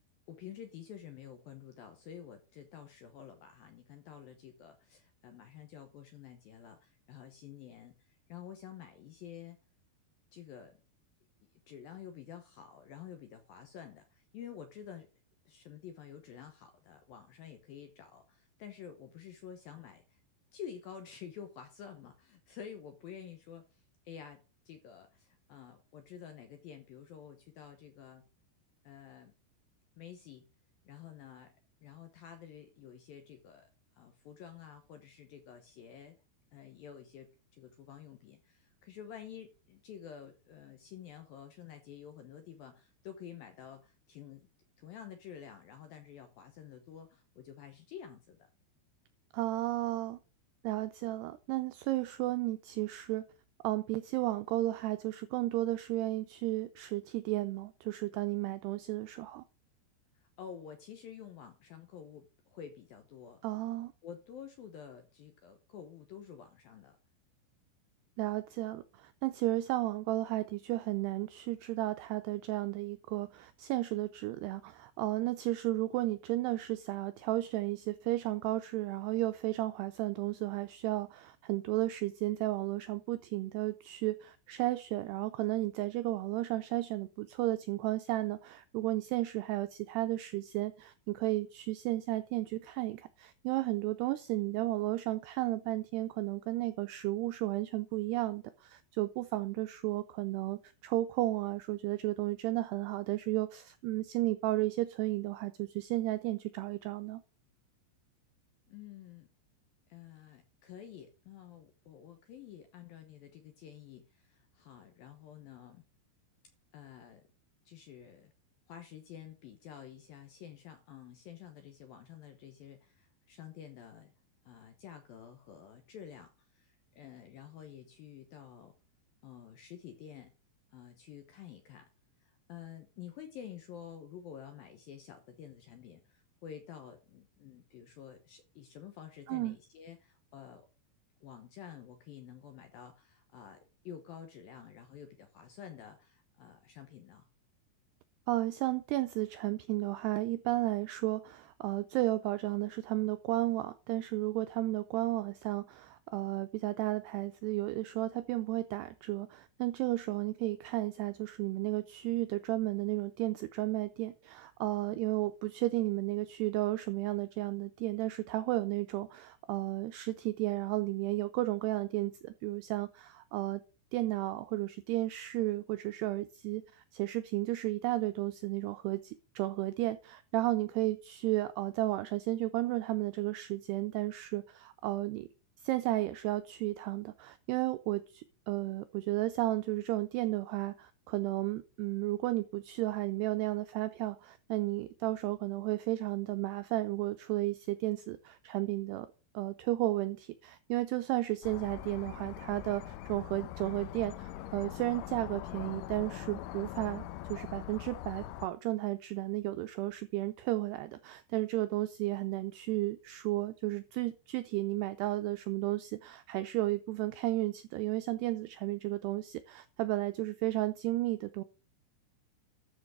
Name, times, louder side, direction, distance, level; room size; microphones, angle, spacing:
voice 1, 0.3-9.6 10.3-10.8 11.7-15.1 15.5-20.2 20.5-28.2 28.8-29.3 30.0-30.5 30.9-31.5 31.8-33.7 34.0-36.2 36.5-44.5 44.8-48.5 60.1-63.4 64.0-67.0 108.7-109.3 109.9-115.8 116.7-117.2 117.7-118.3 118.7-124.1 124.5-128.7 129.2-130.3 130.7-131.9 132.2-140.7 141.2-147.3, left 9 dB, 75° left, 2.2 m, -50 dB
voice 2, 49.3-50.2 50.6-53.2 53.6-59.4 63.4-63.9 68.2-107.2 139.3-139.6 148.3-173.6 173.9-185.3 185.6-199.1 199.3-221.4, right 17 dB, 90° right, 2.3 m, -33 dB
sound 1, 201.4-208.5, left 14 dB, 90° left, 3.2 m, -43 dB
13.0 x 6.0 x 4.8 m
omnidirectional pair, 5.4 m